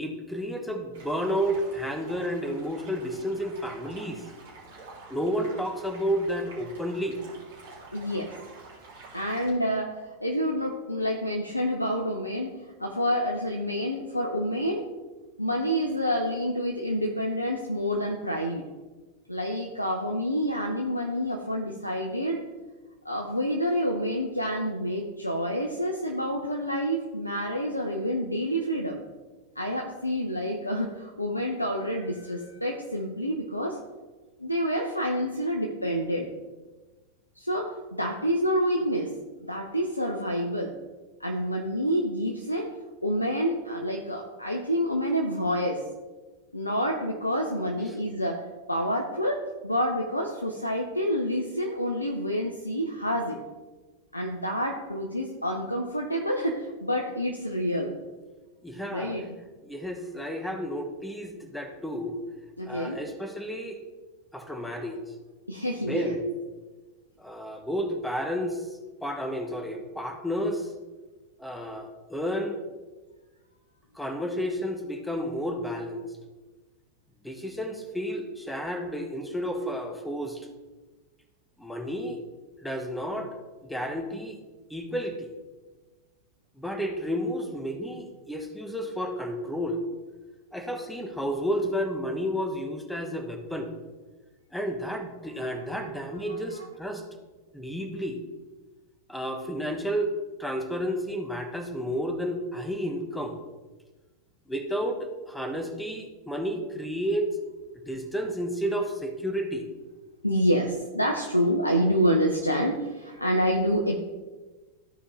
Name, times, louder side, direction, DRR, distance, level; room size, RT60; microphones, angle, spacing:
voice 1, 0.0-4.2 5.1-7.2 47.9-48.0 58.6-59.2 59.6-62.2 62.6-63.8 64.3-65.0 65.8-66.2 67.2-70.7 71.4-72.6 73.9-76.0 77.2-80.5 81.6-82.2 82.6-83.3 83.6-84.4 84.7-85.3 86.6-89.8 90.5-93.7 94.5-97.0 97.5-98.2 99.1-100.1 100.4-103.4 104.5-107.3 107.9-109.7, equal, 5° left, 4 dB, 1.2 m, -31 dB
Stream, 0.9-9.5, right 3 dB, 60° right, 3.0 m, -48 dB
voice 2, 7.9-8.3 9.1-14.9 15.4-18.6 19.3-22.4 23.0-29.0 29.6-33.8 34.4-36.3 37.4-39.1 39.5-40.7 41.2-42.7 43.0-45.8 46.5-48.4 48.7-53.4 54.1-58.0 58.9-59.3 62.6-63.0 65.5-66.2 95.4-95.6 96.3-96.7 110.2-114.0, equal, 85° left, 1 dB, 0.8 m, -28 dB
14.5 x 4.9 x 3.3 m, 1.2 s
figure-of-eight pair, 90°, 0 cm